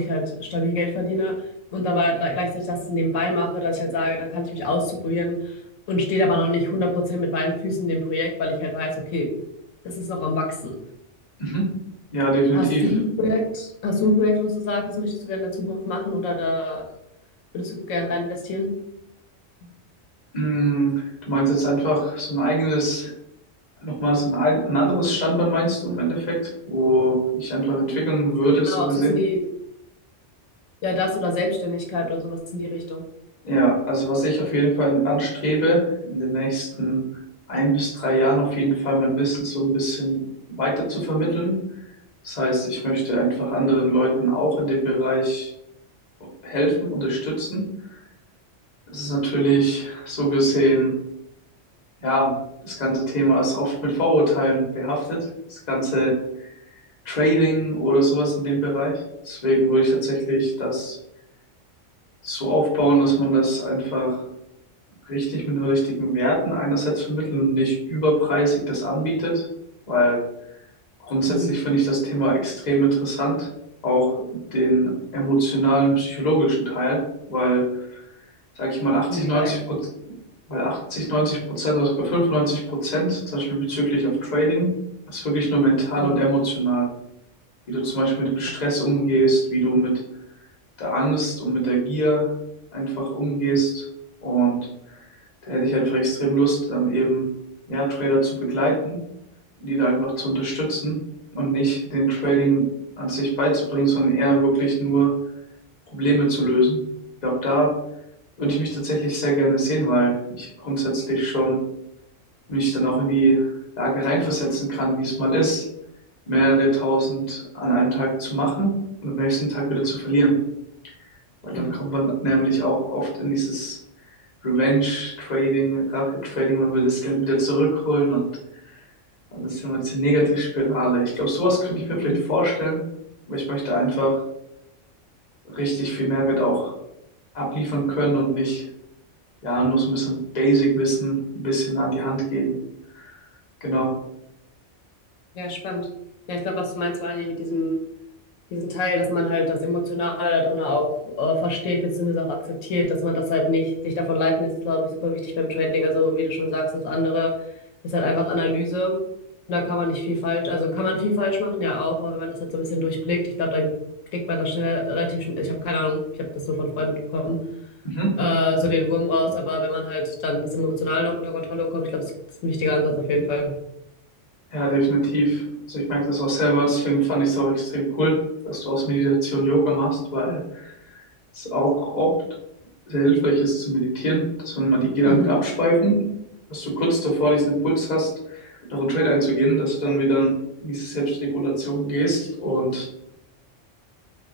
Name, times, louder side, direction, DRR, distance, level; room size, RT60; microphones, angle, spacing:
voice 1, 0.0-1.3 1.7-5.6 5.9-9.3 9.8-10.8 12.5-16.8 17.5-18.7 28.6-29.5 30.8-33.0 42.6-42.7 71.3-71.5 79.1-79.5 86.0-86.2 121.5-121.7 132.0-132.2 145.3-145.9 146.3-147.8 148.5-157.3 157.8-159.0 159.5-163.7 164.1-166.0 166.3-167.4 168.2-172.0 172.4-173.5 185.0-185.3, left 1 dB, 85° left, 2 dB, 1.0 m, -24 dB
voice 2, 12.1-12.9 20.3-23.1 23.8-29.2 33.4-37.0 37.5-40.2 40.5-41.6 42.2-45.5 46.4-48.0 48.9-50.9 52.0-52.4 52.6-56.5 57.0-61.0 62.2-64.2 65.1-69.4 69.9-70.2 71.0-73.5 73.8-77.0 77.3-78.0 78.6-79.8 80.5-84.8 85.1-86.9 87.7-90.0 90.8-92.3 92.7-93.9 94.2-94.6 95.4-97.3 97.7-99.0 99.6-101.0 101.3-102.7 103.0-105.1 105.9-106.8 107.2-107.7 108.4-111.6 112.5-113.5 113.8-115.7 116.3-118.7 119.0-120.4 121.4-123.8 124.4-128.6 129.3-132.8 133.3-134.2 135.4-136.7 137.3-138.7 139.4-142.6 143.0-143.1 143.6-143.9 167.8-168.2 174.5-178.2 178.5-181.0 181.3-182.2 182.9-186.0 186.5-190.3 190.6-192.9, right 2 dB, 40° left, -3 dB, 0.9 m, -22 dB
2.4 x 2.1 x 3.6 m, 0.80 s
omnidirectional pair, 1.3 m